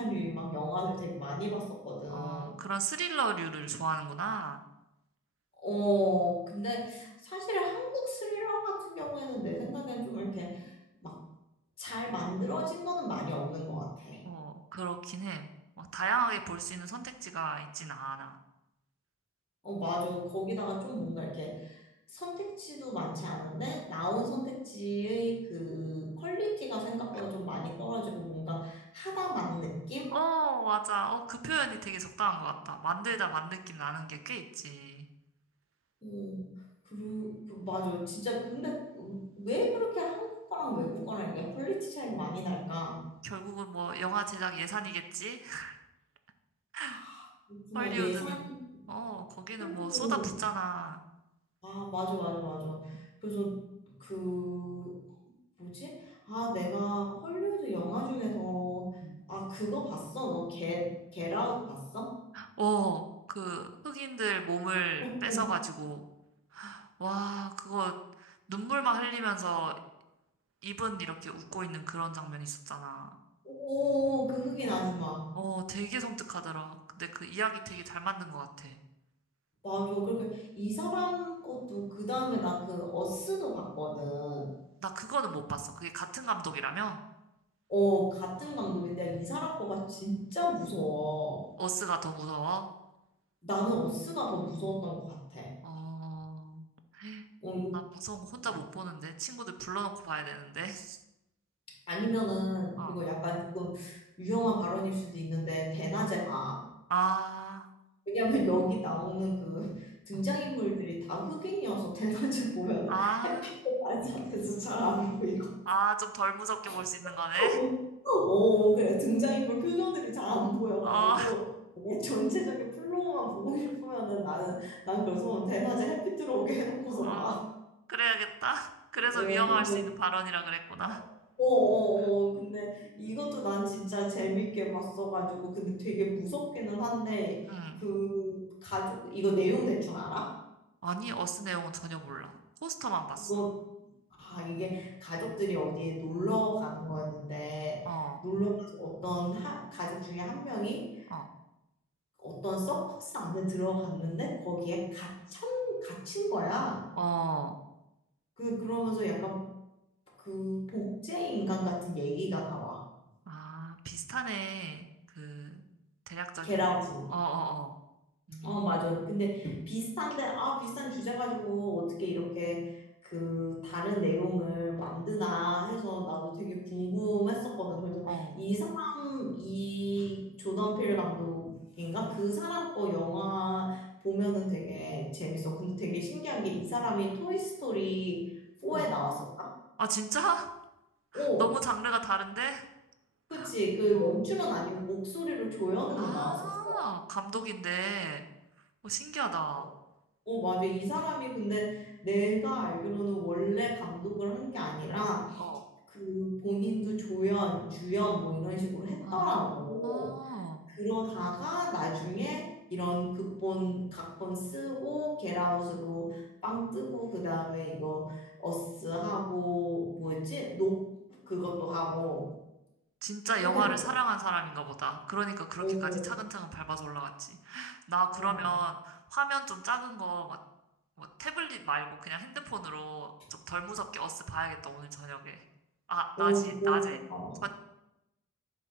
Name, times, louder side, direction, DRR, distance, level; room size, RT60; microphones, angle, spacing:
voice 1, 0.0-2.5 5.6-10.7 11.0-11.2 11.8-14.2 19.6-21.8 22.1-30.1 36.0-36.5 36.8-43.0 46.8-48.3 49.6-50.3 51.6-53.5 54.0-55.0 55.6-58.9 59.3-62.2 65.0-65.4 73.4-75.2 79.6-84.5 87.7-91.4 93.4-95.5 97.4-97.7 98.4-98.5 101.9-106.6 108.1-113.5 113.8-115.5 116.7-116.8 117.3-117.7 118.0-121.4 121.8-127.4 129.1-129.8 131.4-137.4 137.8-140.3 143.2-143.5 144.2-147.8 148.2-151.1 152.2-156.8 158.4-159.4 160.2-162.8 166.4-167.1 168.4-188.3 188.6-189.5 191.1-191.4 193.3-196.8 200.3-205.4 205.9-210.1 210.7-220.8 221.3-222.3 223.4-223.7 225.6-226.0 228.2-228.4 236.2-236.8 237.1-237.4, equal, 30° left, -1 dB, 1.7 m, -33 dB
voice 2, 2.1-4.6 14.2-15.5 15.8-18.4 28.2-28.3 30.1-35.1 43.2-45.8 46.7-47.0 47.7-48.5 48.9-51.0 52.9-53.1 59.0-59.2 62.3-63.1 63.3-66.0 66.5-69.7 70.6-73.1 74.6-74.8 75.3-78.8 84.8-87.0 91.6-92.7 95.6-96.6 96.9-97.2 97.7-101.0 102.8-102.9 106.9-107.7 110.1-110.2 112.9-113.5 115.7-117.6 120.8-121.3 124.5-124.6 127.0-127.4 127.9-131.0 137.5-137.9 140.8-143.3 147.9-148.2 151.1-151.3 157.0-157.6 163.3-164.9 165.1-165.6 166.1-166.6 167.1-167.8 168.3-168.7 178.0-178.4 188.7-188.9 189.8-190.5 191.1-192.7 193.3-193.5 193.9-194.2 195.9-198.3 198.8-199.7 205.4-205.6 209.0-210.7 223.0-230.4 231.0-235.4 235.9-237.0 237.4-237.5, right 5 dB, 65° right, 10 dB, 0.5 m, -34 dB
7.6 x 2.9 x 5.7 m, 0.90 s
head